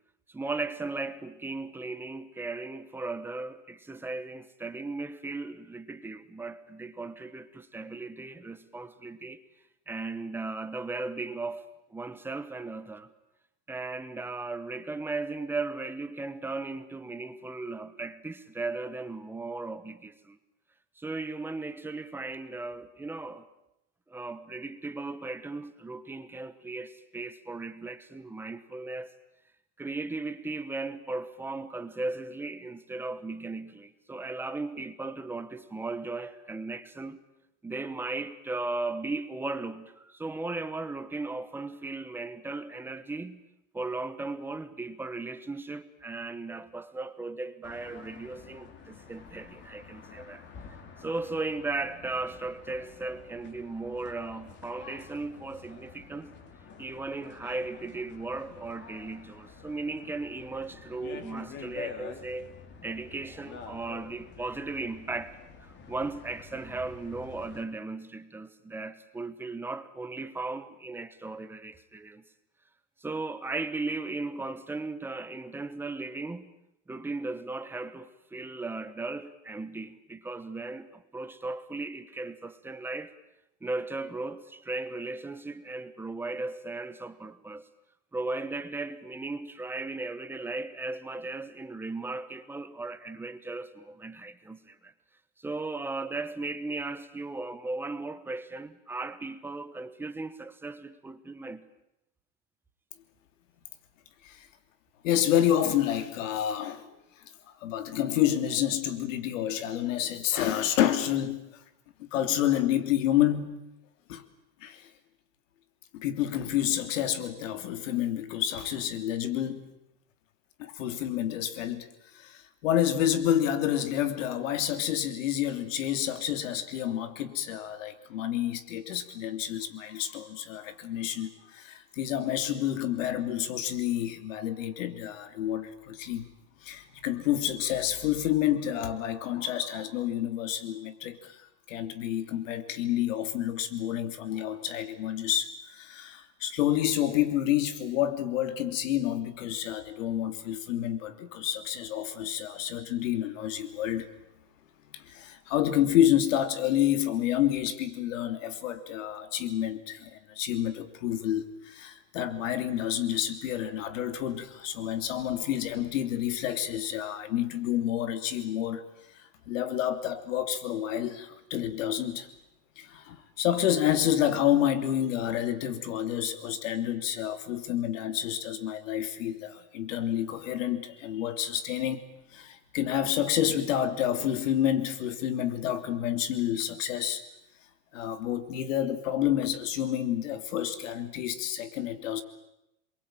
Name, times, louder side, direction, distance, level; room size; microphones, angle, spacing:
voice 1, 0.3-9.4 9.9-13.1 13.7-20.4 21.0-23.5 24.1-29.1 29.8-37.2 37.6-43.4 43.7-50.4 51.0-56.3 56.8-72.2 73.0-76.5 76.9-83.1 83.6-87.7 88.1-94.9 95.4-101.7, right 3 dB, 5° right, 1.0 m, -36 dB
sound 1, 47.6-67.6, left 6 dB, 30° left, 2.9 m, -48 dB
voice 2, 105.0-106.9 107.6-111.5 112.0-113.6 114.1-114.2 114.6-114.9 115.9-119.6 120.6-121.9 122.1-136.3 136.6-141.4 141.7-154.1 154.9-168.8 169.5-172.3 172.8-182.0 182.3-187.2 187.9-192.2, left 11 dB, 80° left, 3.1 m, -29 dB
27.5 x 22.5 x 9.0 m
supercardioid pair, 165°, 38 cm